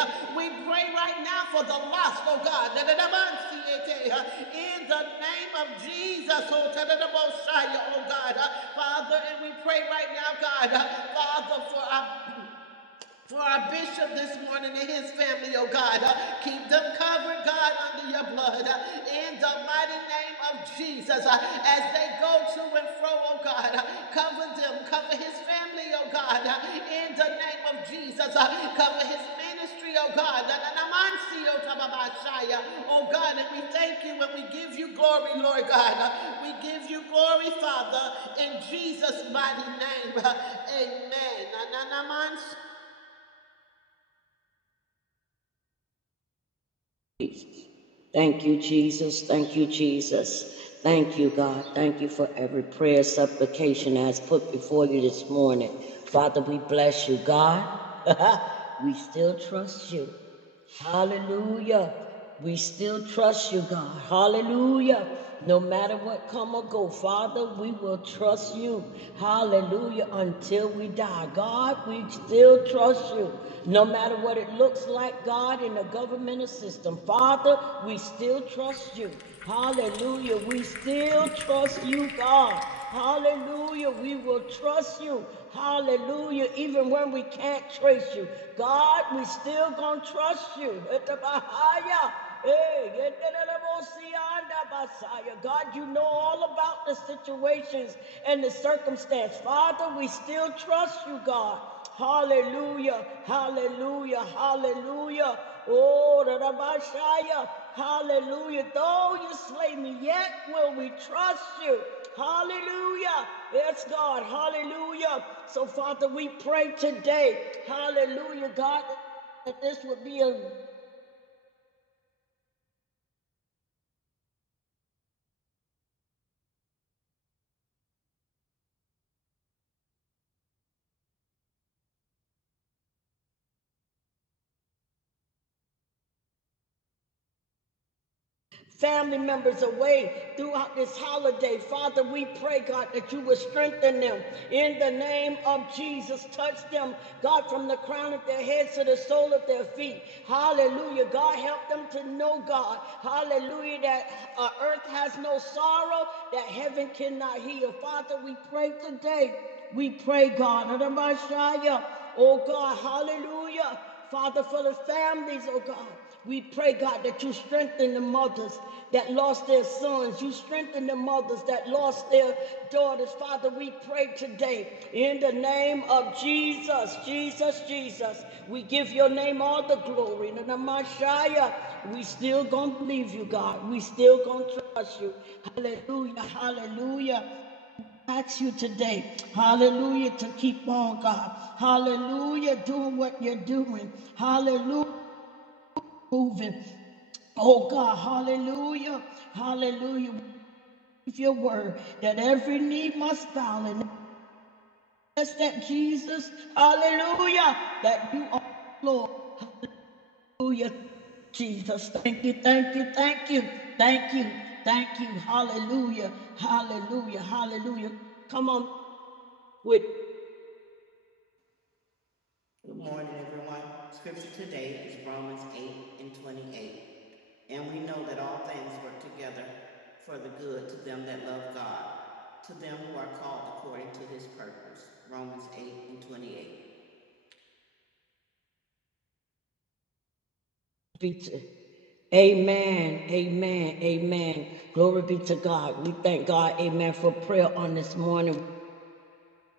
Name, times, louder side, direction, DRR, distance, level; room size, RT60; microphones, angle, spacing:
voice 1, 0.0-12.1 12.4-12.5 13.3-42.5, right 5 dB, 85° right, 7 dB, 0.9 m, -27 dB
voice 2, 48.1-57.7 58.0-58.4 58.8-60.1 60.7-61.9 62.4-65.1 65.4-79.2 79.4-82.6 82.9-85.2 85.5-92.1 92.4-101.6 101.9-105.4 105.7-107.5 107.7-111.8 112.1-113.3 113.5-115.2 115.5-117.4 117.7-119.0 119.5-120.5 138.5-140.1 140.4-156.1 156.3-159.3 159.7-161.8 162.1-163.8 164.1-166.0 166.2-174.6 174.9-187.2 188.1-191.3 191.6-193.9 194.2-194.8 196.1-196.5 197.4-199.0 199.3-200.2 201.2-203.8 205.2-206.3 206.6-207.5 207.8-208.4 208.8-209.1 209.4-209.5 210.4-210.7 211.3-213.5 213.8-214.4 214.7-216.1 216.4-217.9 218.3-218.7 219.6-219.8 241.0-241.4 242.1-248.4, right 4 dB, 30° right, 11 dB, 0.4 m, -26 dB
sound 1, 78.7-84.7, left 6 dB, 60° left, 0.9 m, -41 dB
voice 3, 222.6-226.7 227.5-229.5 230.0-231.9 232.4-236.5, right 1 dB, 50° right, -1 dB, 2.0 m, -40 dB
18.0 x 14.5 x 4.0 m, 2.7 s
head